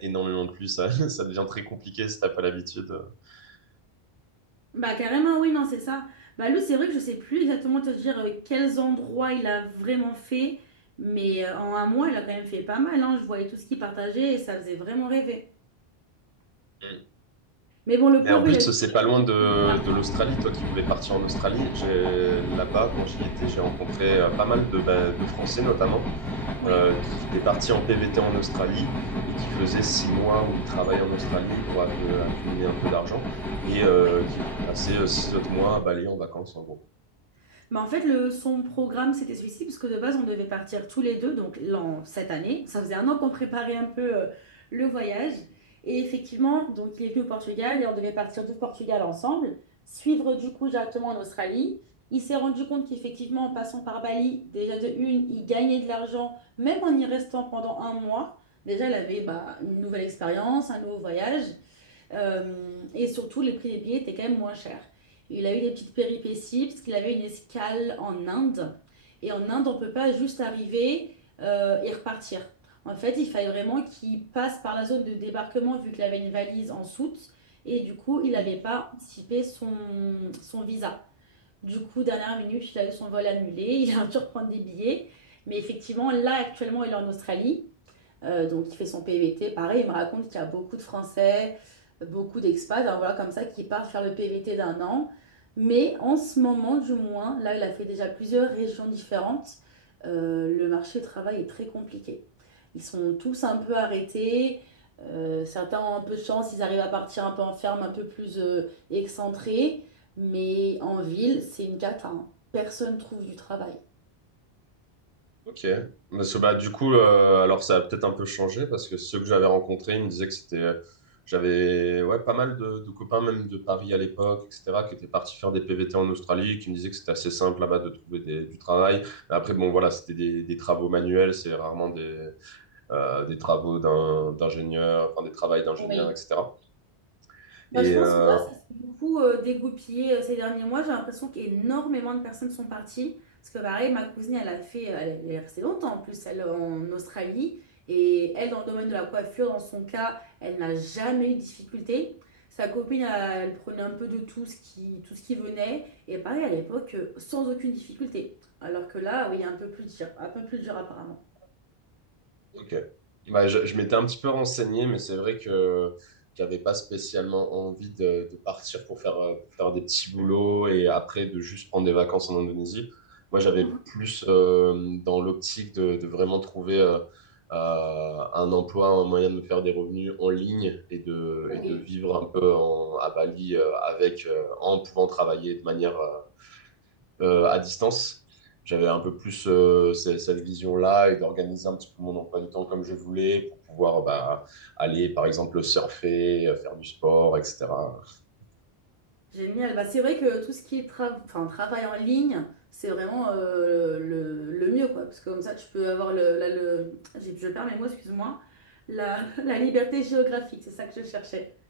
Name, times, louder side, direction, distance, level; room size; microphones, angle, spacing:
voice 1, 0.0-3.0 3.3-3.4 16.8-17.0 18.2-23.7 24.0-26.0 26.6-27.0 27.3-28.9 29.3-33.2 33.6-36.7 78.4-78.5 115.5-120.8 121.3-132.6 132.9-136.5 137.5-138.4 162.5-162.9 163.3-165.9 166.4-172.8 173.3-173.7 173.9-177.0 177.5-186.2 186.5-186.6 187.2-188.1 188.7-193.4 193.7-198.0, right 5 dB, 80° right, 1.4 m, -25 dB
voice 2, 4.7-10.7 11.0-15.5 17.9-18.7 19.0-19.8 26.6-26.8 34.0-34.2 37.5-45.5 45.8-49.6 49.9-51.8 52.1-58.3 58.6-64.9 65.3-72.5 72.8-77.3 77.6-81.0 81.6-87.7 88.2-95.2 95.6-99.5 100.0-102.2 102.7-109.9 110.2-112.3 112.5-113.8 135.8-136.1 137.7-138.4 138.8-143.2 143.5-147.6 147.9-152.2 152.5-158.3 158.6-161.2 173.6-173.8 181.5-181.8 199.3-211.5, right 4 dB, 55° right, 1.1 m, -27 dB
sound 1, 19.5-35.8, equal, ahead, 1.4 m, -31 dB
9.2 x 4.5 x 4.3 m
omnidirectional pair, 1.0 m